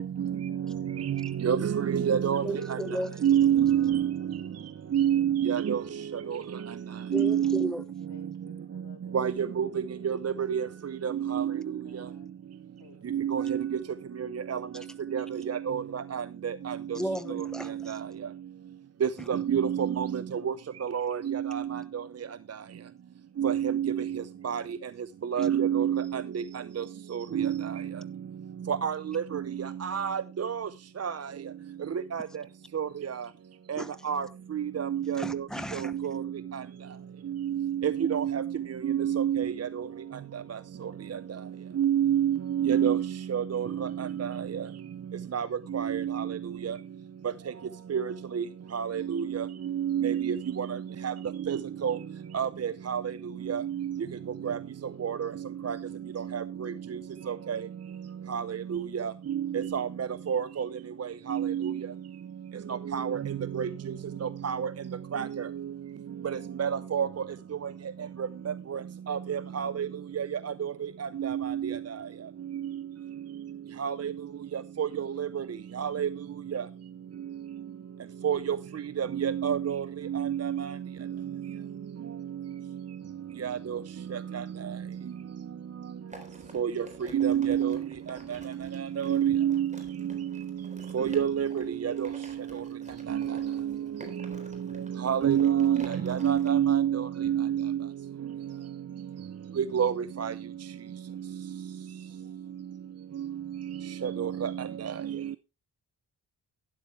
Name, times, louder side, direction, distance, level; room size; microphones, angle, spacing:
voice 1, 0.0-1.1 3.3-4.4 5.0-6.4 8.1-9.5 11.3-12.3 12.8-13.3, left 5 dB, 75° left, 4.0 m, -55 dB
voice 2, 1.1-2.4 3.2-4.1 4.9-5.8 6.3-6.4 7.1-7.7 9.1-9.3 9.6-9.7 10.0-10.6 11.0-11.5 13.1-13.6 14.5-14.6 15.1-15.8 16.1-16.2 16.7-16.8 17.9-18.0 19.0-20.1 20.5-20.6 20.9-21.8 23.4-24.0 24.4-24.6 25.3-26.2 27.1-27.6 28.7-29.0 29.8-30.6 31.0-31.1 32.1-32.2 32.7-32.9 33.7-34.3 34.5-35.4 35.8-36.2 37.4-38.4 38.8-39.7 41.8-43.0 43.3-44.3 45.3-45.5 45.7-46.3 46.7-46.8 47.9-48.0 48.3-48.4 48.7-49.0 49.3-49.4 49.7-50.7 51.0-51.1 51.5-52.0 52.3-53.0 53.5-53.9 54.5-54.6 55.0-55.3 55.7-55.8 56.3-56.4 57.5-57.6 58.3-58.4 58.9-60.7 61.3-61.7 62.9-63.2 63.6-63.7 64.2-64.7 65.1-65.3 66.6-67.1 69.1-69.9 70.2-70.3 70.6-70.7 71.2-71.8 73.8-74.1 74.8-75.3 75.8-76.1 78.2-78.6 79.0-79.8 80.1-80.6 83.4-83.6 86.5-86.7 87.1-87.8 89.0-89.7 90.9-92.1 93.1-93.6 95.0-97.8 99.7-99.9 100.2-100.3 104.0-104.5, right 9 dB, 40° right, 0.6 m, -27 dB
voice 3, 2.4-3.1 7.1-7.8 16.9-18.0 25.4-25.5 33.8-33.9 35.1-35.9, equal, ahead, 1.0 m, -34 dB
sound 1, 86.1-96.5, right 1 dB, 15° right, 3.9 m, -50 dB
12.5 x 11.0 x 3.3 m
wide cardioid pair, 110°, 41 cm